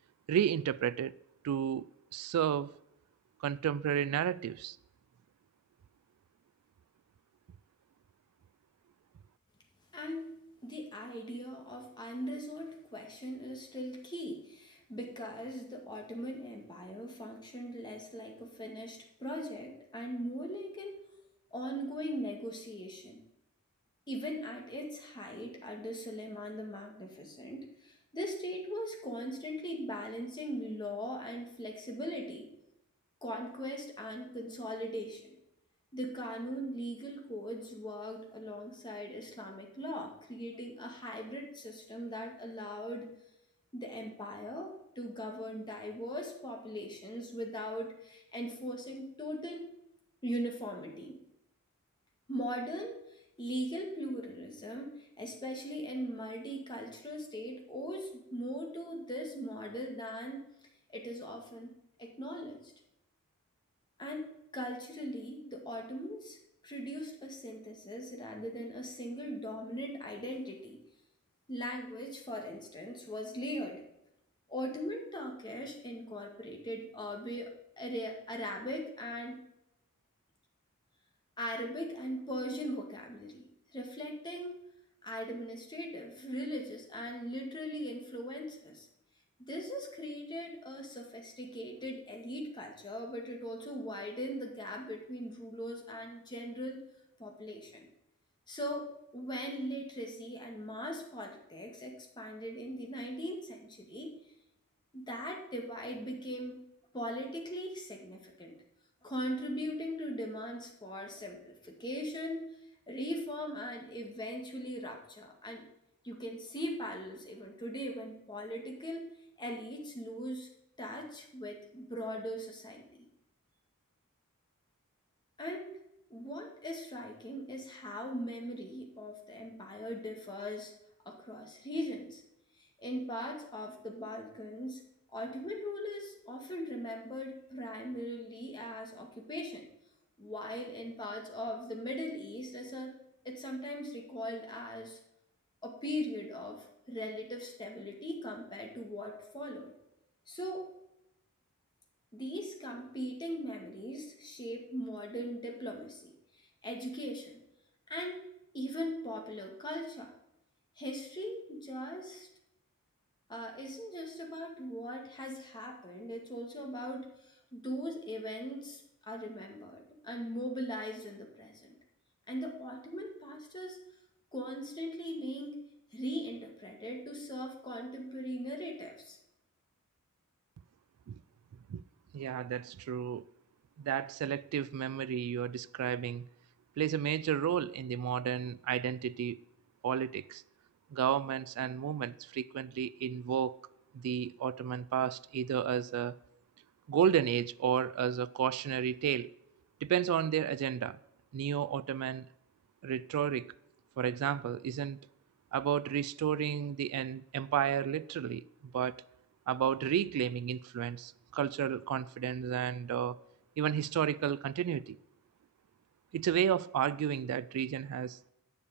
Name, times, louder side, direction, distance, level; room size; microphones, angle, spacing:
voice 1, 0.3-1.1 1.4-2.7 3.4-4.8 181.1-181.2 181.7-181.8 182.1-183.2 183.8-186.3 186.8-189.4 189.8-190.4 190.9-193.6 193.9-196.2 196.9-199.3 199.8-201.0 201.3-202.3 202.8-203.5 204.0-205.0 205.5-209.0 209.5-213.2 213.6-215.0 216.1-218.2, right 9 dB, 80° right, 0.3 m, -32 dB
voice 2, 9.9-10.3 10.6-21.0 21.5-23.2 24.1-32.5 33.2-35.3 35.9-43.1 43.7-49.7 50.2-51.2 52.3-60.4 60.9-61.7 62.0-62.7 64.0-66.4 66.6-70.8 71.5-73.8 74.5-77.5 77.8-79.4 81.4-83.4 83.7-84.6 85.0-88.9 89.5-96.8 97.2-97.9 98.5-104.1 104.9-106.6 106.9-108.5 109.0-112.4 112.9-115.6 116.0-119.1 119.4-120.5 120.8-122.8 125.4-125.8 126.1-130.7 131.1-132.2 132.6-134.8 135.1-139.7 140.2-142.9 143.3-145.0 145.6-149.7 150.3-150.7 152.1-156.1 156.6-157.4 157.9-158.3 158.5-160.1 160.8-162.3 163.3-168.8 169.1-171.7 172.3-173.8 174.3-175.6 175.9-179.2, equal, 20° left, 1.9 m, -40 dB
9.9 x 6.8 x 4.9 m
head